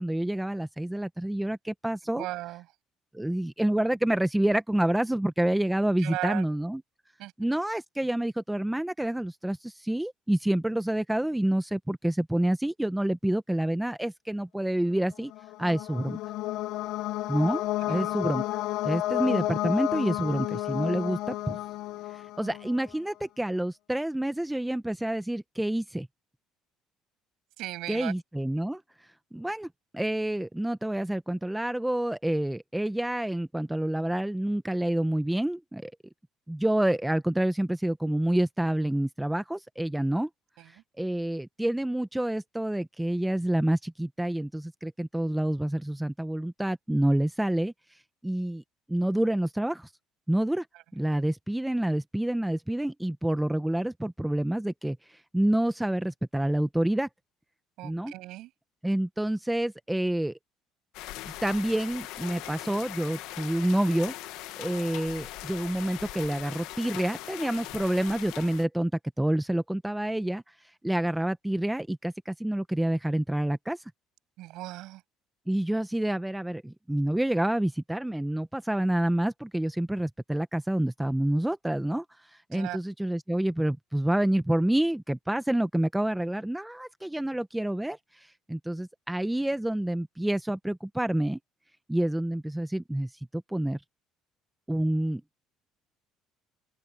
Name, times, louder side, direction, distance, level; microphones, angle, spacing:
voice 1, 0.0-2.2 3.1-6.8 7.4-15.3 15.6-16.2 17.3-18.4 18.8-21.6 22.1-26.1 27.9-28.8 29.3-35.9 36.5-40.3 40.7-47.7 48.2-48.6 48.9-49.9 50.3-50.7 50.9-57.1 57.8-58.1 58.8-60.4 61.4-64.1 64.6-68.9 69.2-70.4 70.8-73.8 75.5-82.0 82.3-91.4 91.9-93.8 94.7-95.2, right 1 dB, 5° right, 0.6 m, -28 dB
voice 2, 2.1-2.7 6.0-6.5 7.2-7.3 17.8-18.2 27.6-28.1 40.6-40.8 57.8-58.5 74.4-75.0 82.5-82.8, right 17 dB, 65° right, 7.0 m, -37 dB
sound 1, 15.2-22.9, left 16 dB, 60° left, 0.5 m, -31 dB
sound 2, 60.9-68.7, left 16 dB, 85° left, 1.1 m, -40 dB
cardioid pair, 175°, 0 cm